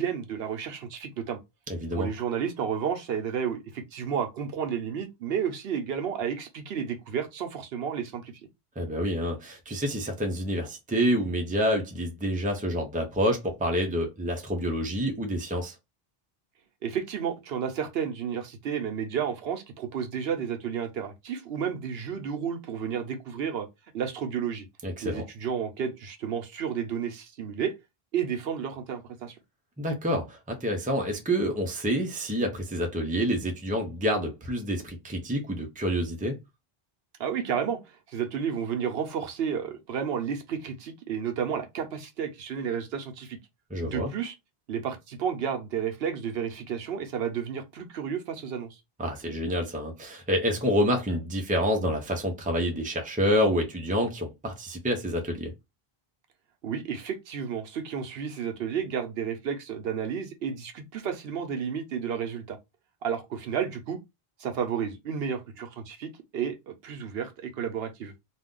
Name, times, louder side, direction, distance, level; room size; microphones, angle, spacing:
voice 1, 0.0-1.4 1.9-8.3 16.8-23.7 23.9-24.7 25.0-27.7 28.1-29.4 37.2-43.4 43.8-44.3 44.7-48.8 56.6-62.6 63.0-64.0 64.4-68.1, right 7 dB, 80° right, 0.9 m, -32 dB
voice 2, 1.7-2.1 8.8-15.7 24.8-25.2 29.8-36.4 43.7-44.1 49.0-55.5, equal, 10° right, 0.5 m, -28 dB
2.5 x 2.3 x 3.6 m
omnidirectional pair, 1.0 m